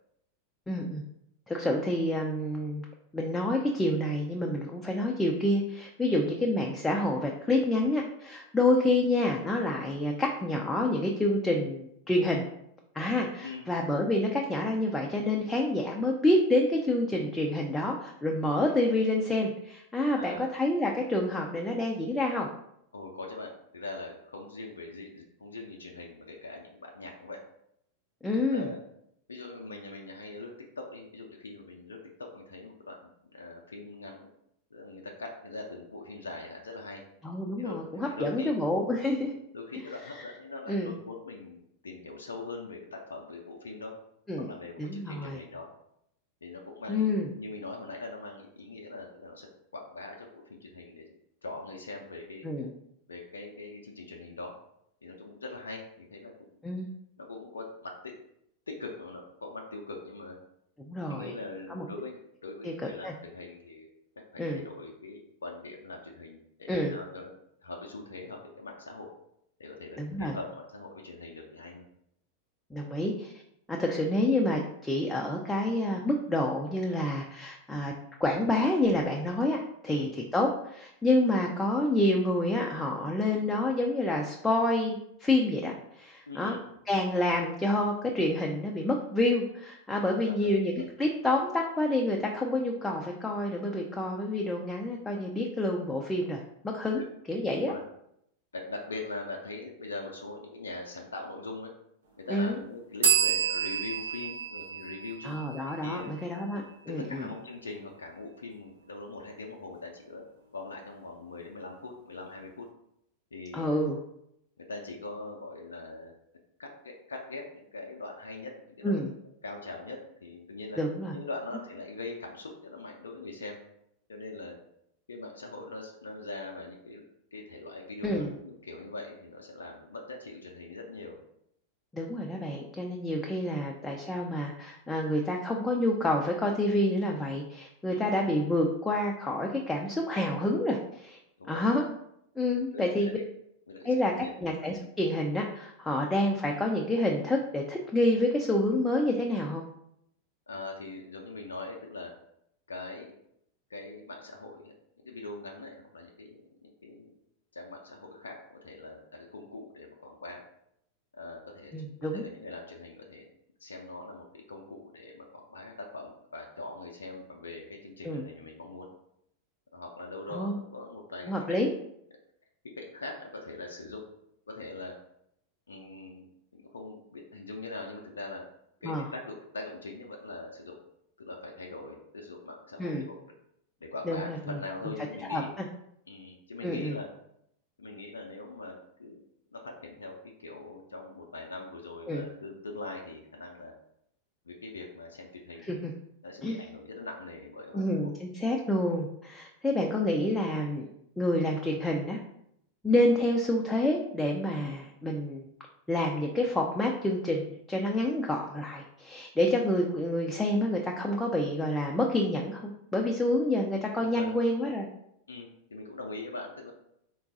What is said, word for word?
Ừm, ừm. Thực sự thì, ờm, mình nói cái chiều này nhưng mà mình cũng phải nói chiều kia. Ví dụ như cái mạng xã hội và clip ngắn á, đôi khi nha, nó lại, à, cắt nhỏ những cái chương trình truyền hình. À, Ừm. và bởi vì nó cắt nhỏ ra như vậy cho nên khán giả mới biết đến cái chương trình truyền hình đó, rồi mở ti vi lên xem. À, bạn có À. thấy là cái trường hợp này nó đang diễn ra hông? Ồ, có chứ bạn. Thực ra là không riêng về dị d không riêng gì truyền hình mà kể cả những bản nhạc cũng vậy. Ừm. Ờ, ví dụ như mình nhà mình hay lướt TikTok đi, ví dụ như khi mà mình lướt TikTok mình thấy một cái đoạn, ờ, phim ngắn, ờ, người ta cắt ra từ một bộ phim dài chẳng hạn, rất là hay. Ừ, đúng Thì đôi rồi, cũng hấp thì đôi dẫn chứ khi bộ. ừm, đôi khi cái đoạn hấp dẫn ấy nó lại Ừm. lôi cuốn mình tìm hiểu sâu hơn về cái tác phẩm, về cái bộ phim đó, hoặc Ừm, là về một cái đúng chương trình truyền rồi. hình đó. Thì nó cũng mang ý Ừm. như mình nói hồi nãy là nó mang ý ý nghĩa là nó sẽ quảng bá cho cái bộ phim truyền hình để trỏ người xem về cái Ừm. về cái cái cái chương trình truyền hình đó. Thì nói chung cũng rất là hay, mình thấy là cũng Ừm. nó cũng có mặt tích tích cực mà nó cũng có mặt tiêu cực, nhưng mà Đúng mình nghĩ rồi, là có một đối với đối với tiêu cực người làm ha. truyền hình thì chắc phải Ừm. thay đổi cái quan điểm làm truyền hình để làm Ừm. sao cho nó hợp với xu thế, hợp với cái mạng xã hội, để có thể là Đúng tiếp rồi. cận mạng xã hội với truyền hình được thì hay hơn. Đồng ý. À, thực sự nếu như mà chỉ ở cái, a, mức độ như là, à, quảng bá như là bạn nói á, thì Ừm. thì tốt. Nhưng mà có nhiều người á, họ lên đó giống như là spoil phim vậy đó. Đó, Ừm. càng làm cho cái truyền hình nó bị mất view. À, bởi vì À. nhiều những cái clip tóm tắt quá đi, người ta không có nhu cầu phải coi nữa, bởi vì coi mấy video ngắn á, coi như biết luôn bộ phim rồi, mất hứng, Đúng, kiểu vậy đúng á. rồi. Đặc đặc biệt là bạn thấy bây giờ một số những cái nhà sáng tạo nội dung ấy, người ta làm Ừm. những cái clip về review phim, rồi thì review chương Ờ, trình này đó, đó, kia. mấy cái đó đó. Tức là Ừm, cả ừm. một chương trình hoặc cả một bộ phim đâu đó một hai tiếng đồng hồ người ta chỉ có gom lại trong vòng mười đến mười lăm phút, mười lăm hai mươi phút. Thì Ừ. người ta chỉ có, gọi là, cắt ghép cắt ghép những cái đoạn hay nhất, những cái đoạn Ừm. cao trào nhất, thì đương nhiên là Đúng rồi. những đoạn đó nó sẽ lại gây cảm xúc rất là mạnh đối với người xem. Cho nên là cái mạng xã hội nó s nó ra và những cái cái thể loại video Ừm. ngắn kiểu như vậy thì nó sẽ làm mất giá trị của truyền hình đi rất nhiều. Đúng rồi đó bạn. Cho nên nhiều khi là tại sao mà, ờ, người ta không có nhu cầu phải coi ti vi nữa là vậy. Người ta Ừm. đã bị vượt qua khỏi cái cảm xúc hào hứng rồi. Đúng rồi. Đó. Ừm, Người ta vậy thì b sẽ người ta thấy sẽ là các dễ nhà sản xuất truyền hình á, họ đang phải có những cái hình thức để thích nghi với cái xu hướng mới như thế nào hông? Ờ, thì giống như mình nói đấy, tức là cái cái mạng xã hội á, những cái video ngắn này hoặc là những cái những cái trang mạng xã hội khác cũng có thể là là cái công cụ để mà quảng bá. Ờ, có thể Ừm, có thể đúng. là những người làm truyền hình có thể xem nó là một cái công cụ để mà quảng bá tác phẩm và trỏ người xem v về cái chương trình truyền Ừm. hình mà mình mong muốn. Hoặc là đâu đó Ồ, cũng có một vài cũng cái hợp lý. khía cạnh khác là có thể là sử dụng có thể là, ừm, mình cũng không biết hình dung như thế nào, nhưng mà thực ra là cái cái Ờ. tác dụng tác dụng chính nó vẫn là sử dụng, tức là phải thay đổi, tức sử dụng mạng xã hội Ừm. để quảng để quảng Đúng bá rồi, đúng phần rồi, nào cũng thôi. phải Chứ kết mình hợp nghĩ ha. ừm, chứ mình Ừm, nghĩ ừm. là mình nghĩ là nếu mà cứ nó phát triển theo cái kiểu trong một vài năm vừa rồi Ừm. và tương tương lai thì khả năng là về cái việc mà xem truyền hình nó sẽ bị ảnh hưởng rất là nặng nề bởi cái mạng xã Ừm, hội. chính xác luôn. Thế bạn có nghĩ là người làm truyền hình á, nên theo xu thế để mà mình làm những cái format chương trình cho nó ngắn gọn lại, để cho người người người xem á, người ta không có bị, gọi là, mất kiên nhẫn không? Bởi vì xu hướng giờ người ta coi Thực ra nhanh quen quá rồi. ừm, thì mình cũng đồng ý với bạn. Tức là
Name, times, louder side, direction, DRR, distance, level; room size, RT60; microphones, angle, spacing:
voice 1, 0.7-1.0 1.5-2.8 3.1-12.4 12.9-22.5 28.2-28.7 37.2-39.3 40.7-41.0 44.3-44.5 44.8-45.4 46.9-47.3 52.4-52.7 56.6-56.9 60.8-61.4 61.7-61.9 62.6-63.1 64.4-64.6 66.7-66.9 70.0-70.3 72.7-73.3 73.7-77.9 78.2-79.6 79.8-86.6 86.9-97.7 102.3-102.6 105.2-107.3 113.5-114.0 118.8-119.1 120.8-121.1 128.0-128.3 131.9-141.2 141.5-141.9 142.4-143.2 143.8-144.1 144.4-149.6 161.7-162.3 168.0-168.2 170.3-170.6 171.3-171.7 178.8-179.0 182.8-183.0 184.1-184.6 185.3-185.7 186.6-186.9 192.1-192.2 195.6-195.9 196.4-196.6 197.7-200.9 201.2-202.2 202.8-205.5 205.9-214.9, left 1 dB, 10° left, -1 dB, 0.4 m, -28 dB
voice 2, 20.1-20.4 22.9-27.4 28.5-28.8 29.3-34.3 34.7-37.0 37.6-37.8 38.1-38.6 39.1-39.3 39.5-43.9 44.5-45.7 46.4-47.1 47.3-49.5 49.7-51.1 51.4-52.5 53.1-54.5 55.0-56.3 57.2-58.1 58.7-60.4 61.1-63.9 64.3-67.3 67.6-69.1 69.6-71.8 79.9-80.1 86.3-86.6 90.4-90.7 97.5-97.8 98.5-101.7 102.3-105.4 105.8-106.1 106.9-110.2 110.5-112.7 113.3-113.8 114.6-116.1 116.6-118.9 119.4-120.8 121.1-123.6 124.1-124.6 125.1-127.0 127.3-131.1 137.9-138.0 141.4-141.6 142.7-143.1 143.7-144.4 150.5-152.1 152.7-153.2 153.7-154.7 155.0-157.1 157.5-160.4 161.1-161.7 162.0-163.3 163.6-168.9 169.7-171.6 172.8-174.0 174.5-174.9 175.7-178.5 178.8-180.7 181.2-183.1 183.8-185.5 186.1-187.1 187.8-189.2 189.5-193.7 194.5-196.0 196.2-197.8 214.0-214.3 215.3-216.7, left 3 dB, 70° left, 1 dB, 0.4 m, -42 dB
sound 1, 103.0-106.6, right 8 dB, 60° right, 0.6 m, -29 dB
3.8 x 2.3 x 3.8 m, 0.75 s
figure-of-eight pair, 90°, 0 cm